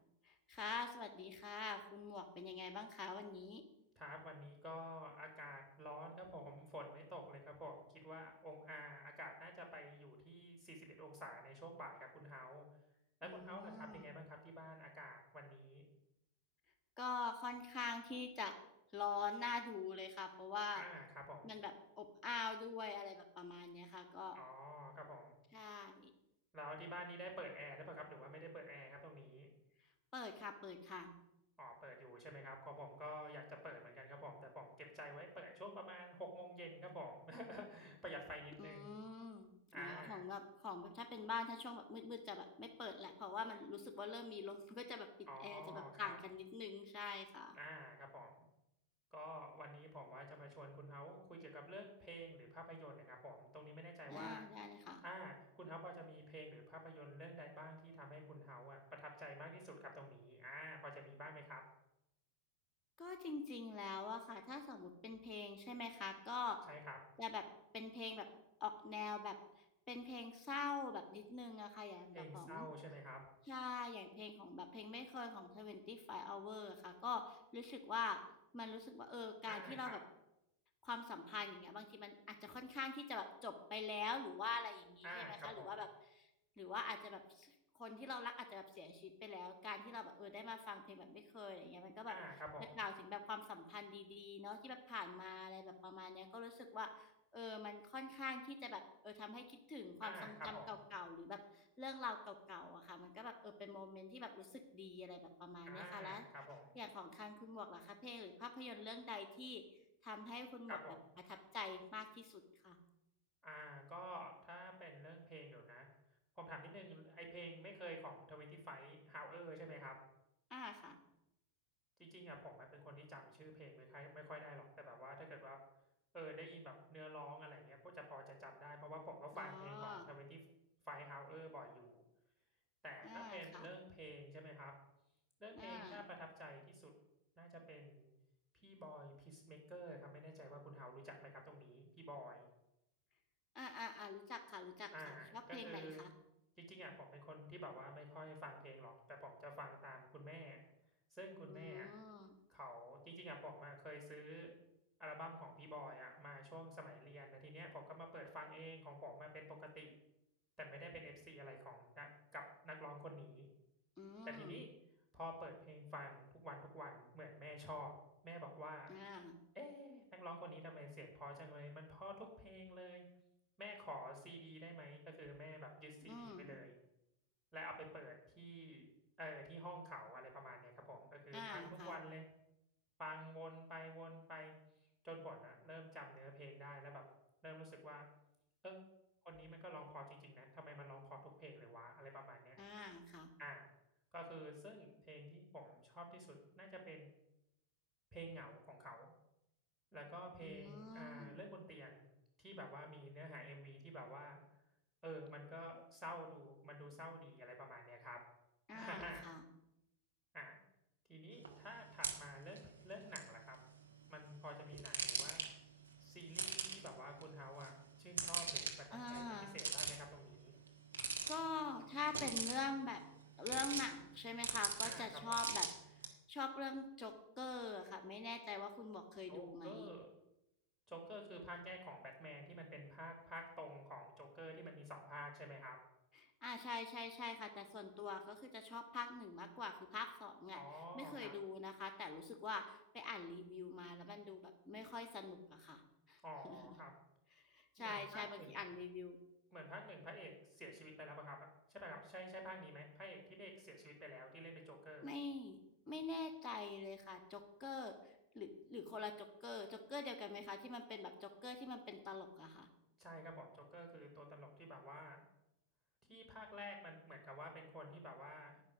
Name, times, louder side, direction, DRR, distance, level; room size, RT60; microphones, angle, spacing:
voice 1, 0.2-3.6 13.2-14.1 17.0-18.6 18.9-20.8 21.4-24.4 25.5-26.1 30.1-31.1 38.6-47.6 54.1-55.0 63.0-66.6 67.2-67.4 67.7-68.3 68.6-72.7 73.5-78.2 78.5-80.0 80.8-85.9 86.1-86.3 86.6-92.2 92.8-106.3 106.8-109.6 110.0-110.8 111.3-112.8 120.5-121.0 129.3-130.1 133.0-133.7 135.6-136.0 143.6-146.1 151.5-152.4 164.0-164.6 168.9-169.4 176.1-176.6 181.3-182.0 192.6-193.3 200.4-201.4 208.7-209.5 218.9-219.6 221.3-223.0 223.4-225.7 226.3-229.9 236.2-240.6 240.9-245.8 246.1-246.2 246.4-246.6 247.5-249.2 255.0-255.6 255.9-262.7, left 4 dB, 20° left, 5 dB, 2.1 m, -46 dB
voice 2, 4.0-12.7 13.2-15.9 20.8-21.5 24.3-25.4 26.5-29.5 31.6-38.9 39.7-40.3 45.3-46.2 47.5-48.3 49.1-54.4 55.0-61.6 66.7-67.0 72.1-73.2 79.4-80.0 85.0-85.7 92.1-92.8 100.0-100.7 105.6-106.7 110.7-111.0 113.4-115.9 116.4-120.0 122.0-125.6 126.1-130.4 130.8-132.0 132.8-134.7 135.4-136.9 137.4-138.1 138.6-142.5 144.9-146.1 146.6-150.6 151.1-151.9 152.5-154.5 155.0-159.9 160.6-163.5 164.3-164.7 165.1-167.9 168.2-168.9 169.5-173.0 173.6-176.7 177.5-178.9 179.2-182.3 183.0-184.5 185.0-187.0 187.4-188.1 188.6-188.8 189.2-192.6 193.4-193.7 194.1-196.3 196.6-197.2 198.1-199.1 199.9-202.1 202.4-204.4 205.0-208.2 208.7-209.3 210.3-210.6 211.1-213.6 214.1-215.4 216.0-217.7 218.0-220.6 224.8-225.3 229.3-230.1 230.9-235.8 240.5-241.3 246.2-246.9 247.8-248.5 249.5-251.4 251.7-255.1 263.0-265.2 266.1-268.6, equal, 5° right, 1 dB, 4.0 m, -51 dB
sound 1, 211.3-226.0, right 5 dB, 75° right, 1.6 m, -45 dB
11.5 x 10.0 x 5.2 m, 0.83 s
figure-of-eight pair, 90°, 0 cm